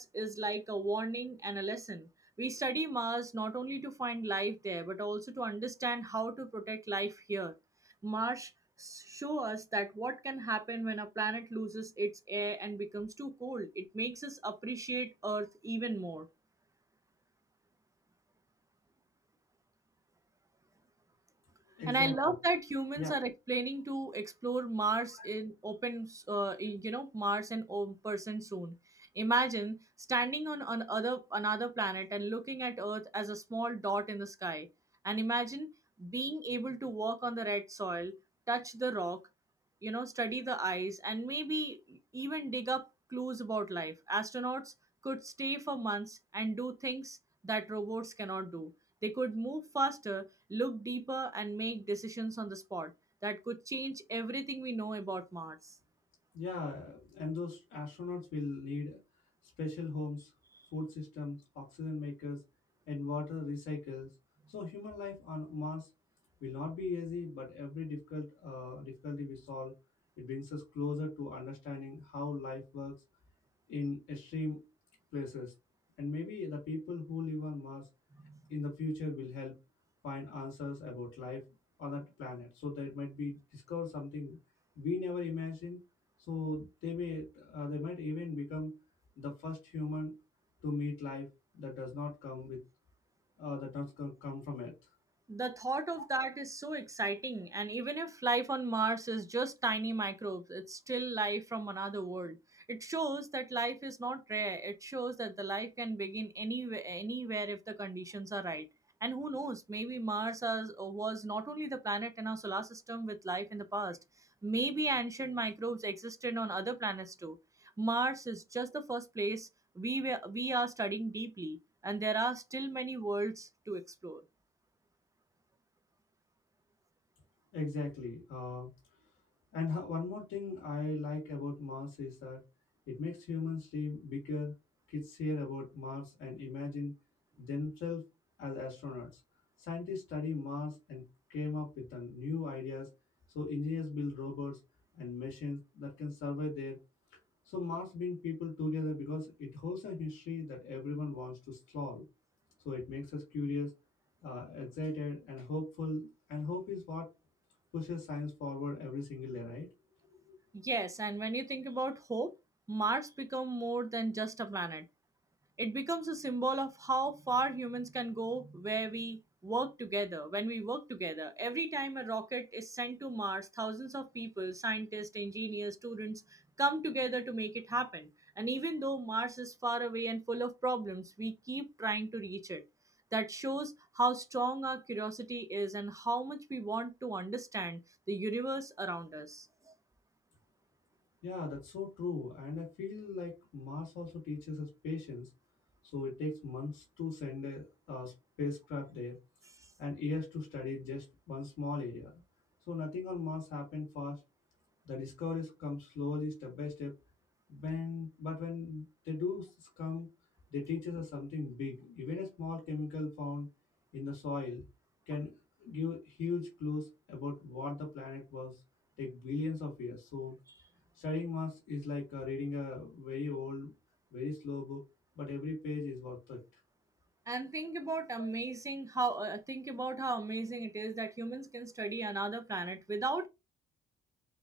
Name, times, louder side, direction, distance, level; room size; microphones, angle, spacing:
voice 1, 0.0-2.1 2.4-7.5 8.0-8.5 8.8-16.3 21.9-29.8 30.1-34.7 35.0-35.7 36.0-38.1 38.5-39.2 39.8-42.8 43.1-44.7 45.0-47.2 47.4-48.7 49.0-52.9 53.2-55.7 78.2-78.4 95.3-108.7 109.0-114.0 114.4-119.5 119.7-121.6 121.8-124.2 160.5-162.3 162.7-164.8 165.6-178.1 178.4-182.6 183.1-187.8 188.1-189.7 227.3-233.3, right 2 dB, 15° right, 0.7 m, -35 dB
voice 2, 21.8-22.4 23.0-23.1 25.2-25.3 56.3-59.0 59.6-60.3 60.7-62.4 62.9-64.1 64.5-65.9 66.4-69.7 70.2-72.9 73.7-74.6 75.1-75.5 76.0-77.9 78.5-79.5 80.0-81.4 81.8-84.4 84.7-85.8 86.3-88.8 89.2-90.1 90.6-91.3 91.5-92.6 93.4-94.7 127.5-128.7 129.5-132.4 132.9-134.5 134.9-136.9 137.4-138.0 138.4-139.2 139.6-141.0 141.3-142.9 143.3-144.6 144.9-146.8 147.4-152.0 152.6-153.7 154.2-157.1 157.7-159.7 191.2-195.3 195.9-199.2 199.8-202.2 202.7-204.2 204.8-206.9 207.5-210.1 210.5-213.5 213.9-214.6 215.1-215.3 215.6-218.6 219.0-220.3 220.9-223.7 224.1-224.8 225.1-226.4 228.2-228.3, left 3 dB, 90° left, 1.6 m, -38 dB
4.2 x 2.4 x 3.5 m
cardioid pair, 90°, 20 cm